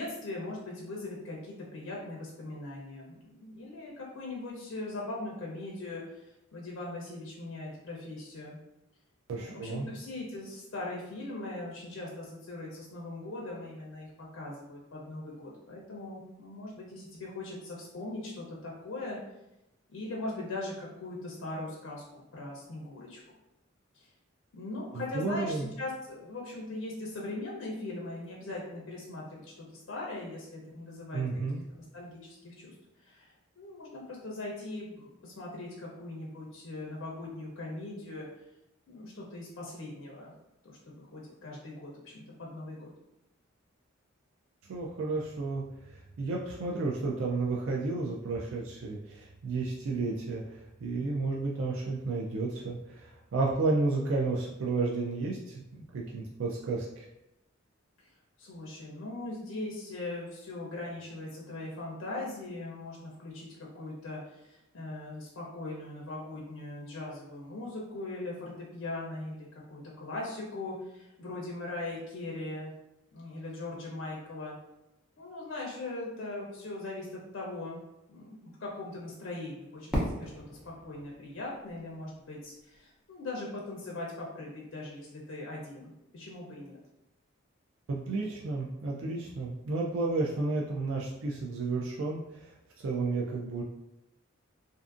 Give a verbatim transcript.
детстве, может быть, вызовет какие-то приятные воспоминания. Или какую-нибудь, э, забавную комедию, вроде "Иван Васильевич меняет профессию". В Хорошо. общем-то, все эти старые фильмы очень часто ассоциируются с Новым годом, и именно их показывают под Новый год. Поэтому, может быть, если тебе хочется вспомнить что-то такое, или, может быть, даже какую-то старую сказку про Снегурочку. Ну, хотя, знаешь, Здорово. сейчас, в общем-то, есть и современные фильмы, не обязательно пересматривать что-то старое, если это не вызывает каких-то Мгм. ностальгических чувств. Ну, можно просто зайти, м, посмотреть какую-нибудь, э, новогоднюю комедию, ну, что-то из последнего, то, что выходит каждый год, в общем-то, под Новый год. Хорошо, хорошо. Я посмотрю, что там выходило за прошедшие десятилетия, и, может быть, там что-нибудь найдется. А в плане музыкального сопровождения есть какие-нибудь подсказки? Слушай, ну, здесь, все ограничивается твоей фантазией. Можно включить какую-то, э, спокойную новогоднюю джазовую музыку или фортепиано, или какую-то классику вроде Мэрайи Керри, м, или Джорджа Майкла. Ну, знаешь, это все зависит от того, м, в каком ты настроении. Хочется тебе что-то спокойное, приятное или, может быть, ну, даже потанцевать, попрыгать, даже если ты один. Почему бы и нет? Отлично, отлично. Ну, я полагаю, что на этом наш список завершен. В целом я как бы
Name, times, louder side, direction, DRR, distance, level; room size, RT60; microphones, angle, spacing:
voice 1, 0.0-8.6 9.3-19.2 19.9-22.0 22.3-23.2 23.9-24.1 24.5-31.4 31.7-32.7 33.0-38.3 38.9-40.3 40.6-42.9 58.4-72.7 73.1-74.6 75.2-77.8 78.1-86.8, left 2 dB, 65° left, -3 dB, 0.5 m, -40 dB
voice 2, 9.3-9.9 24.9-25.7 31.1-31.6 44.7-45.6 46.2-50.4 50.8-57.1 87.9-92.5 92.8-93.6, right 3 dB, 70° right, -2 dB, 0.4 m, -32 dB
Fireworks, 79.9-82.8, equal, 5° right, 0.6 m, -36 dB
2.5 x 2.4 x 2.4 m, 0.90 s
head